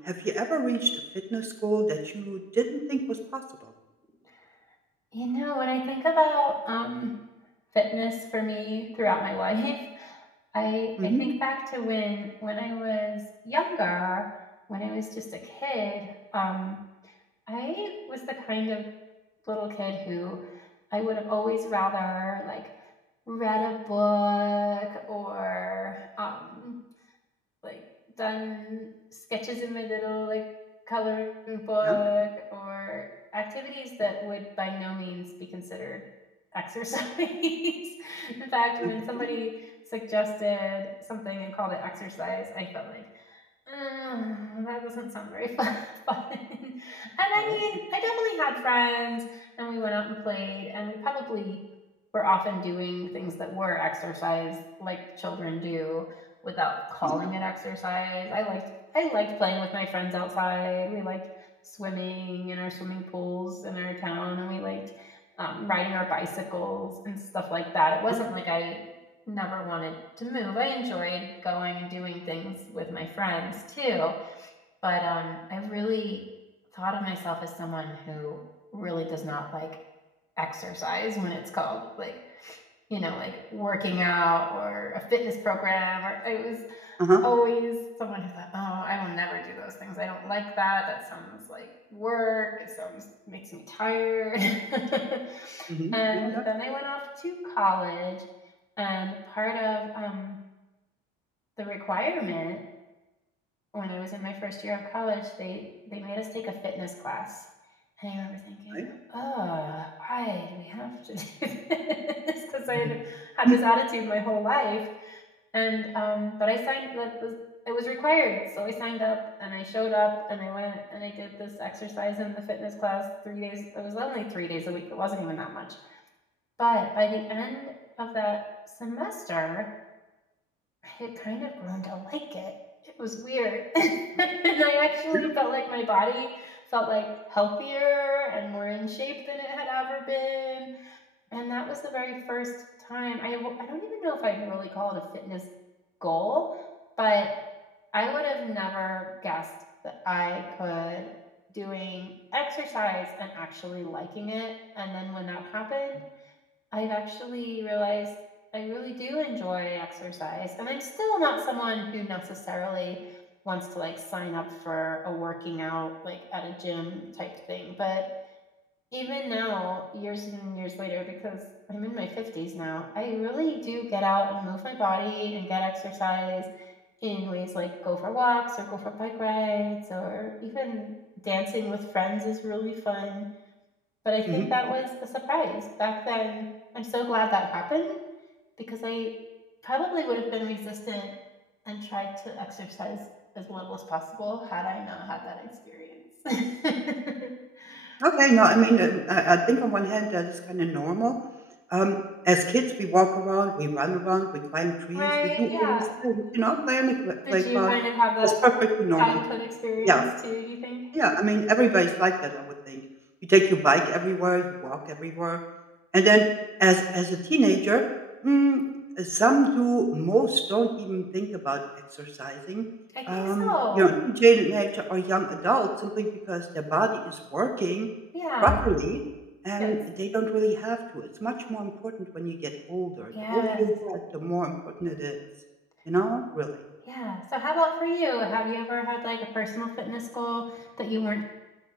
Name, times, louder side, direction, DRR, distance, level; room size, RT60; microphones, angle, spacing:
voice 1, 0.0-0.9 1.3-3.7 11.0-11.2 31.8-32.0 38.8-38.9 39.2-39.3 87.0-87.2 95.7-96.4 108.7-108.9 113.4-113.6 135.1-135.3 184.3-184.5 198.0-201.2 201.7-202.0 202.2-205.1 205.4-207.7 208.2-209.2 209.8-210.0 210.9-212.8 213.3-215.4 215.9-216.3 216.6-217.8 218.2-218.6 219.0-221.6 222.0-222.7 223.1-227.9 228.4-229.0 229.4-235.2 235.9-236.5, right 2 dB, 10° right, 3 dB, 1.7 m, -24 dB
voice 2, 5.1-7.1 7.7-10.2 10.5-14.3 14.7-16.8 17.5-18.8 19.5-22.6 23.3-26.7 27.6-27.8 28.2-28.9 29.3-30.4 30.9-33.1 33.3-35.2 35.5-36.0 36.5-37.7 38.0-43.4 43.7-51.6 52.1-58.6 58.9-61.2 61.8-68.8 69.3-74.5 74.8-76.2 76.7-78.4 78.7-79.7 80.4-82.6 82.9-98.2 98.8-100.4 101.6-102.6 103.7-107.3 108.0-115.2 115.5-117.3 117.7-126.0 126.6-127.7 128.0-128.4 128.8-129.7 130.8-132.5 133.0-141.0 141.3-142.5 142.8-145.4 146.0-146.6 147.0-147.3 147.9-149.4 149.8-151.1 151.5-156.0 156.7-158.1 158.5-163.2 163.5-168.0 168.9-171.4 171.7-176.7 177.0-180.9 181.2-183.3 184.0-186.5 186.7-188.0 188.6-189.1 189.6-191.1 191.7-193.0 193.4-197.3 197.6-198.0 204.9-205.9 207.3-208.3 209.0-210.9 222.9-223.8 228.1-228.6 229.6-229.7 233.1-233.6 236.9-241.2, left 1 dB, 15° left, 2 dB, 2.1 m, -30 dB
11.5 x 6.5 x 7.3 m, 1.1 s
supercardioid pair, 105°, 21 cm